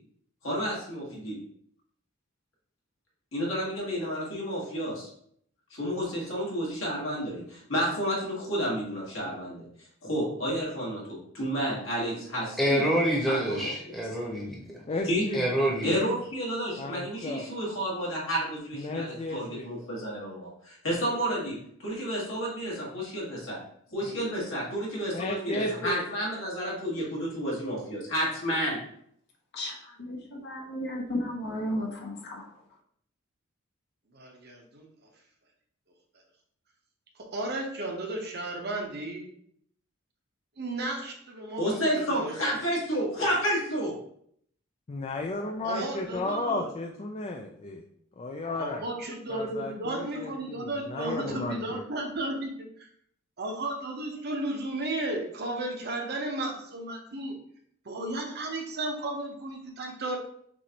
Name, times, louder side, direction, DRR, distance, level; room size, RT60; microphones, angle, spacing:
voice 1, 0.4-1.4 3.3-5.1 5.7-9.7 10.0-12.8 13.3-14.0 15.1-15.2 15.8-23.6 23.9-28.8 41.6-43.9, equal, 70° left, -5 dB, 1.8 m, -31 dB
voice 2, 12.6-14.6 15.3-15.9, equal, ahead, -4 dB, 0.9 m, -26 dB
voice 3, 14.9-15.5 15.9-16.0 16.8-17.5 18.7-19.7 24.0-24.2 25.1-26.1 44.9-47.8 48.2-48.8 49.3-51.8, left 2 dB, 30° left, 2 dB, 0.3 m, -34 dB
voice 4, 29.5-32.4, left 1 dB, 55° left, 0 dB, 0.9 m, -34 dB
voice 5, 34.1-34.9 37.2-39.3 40.6-42.3 45.6-46.7 48.6-52.7 53.4-57.4 57.8-60.2, right 2 dB, 50° right, 2 dB, 0.8 m, -34 dB
6.1 x 2.5 x 2.9 m, 0.67 s
head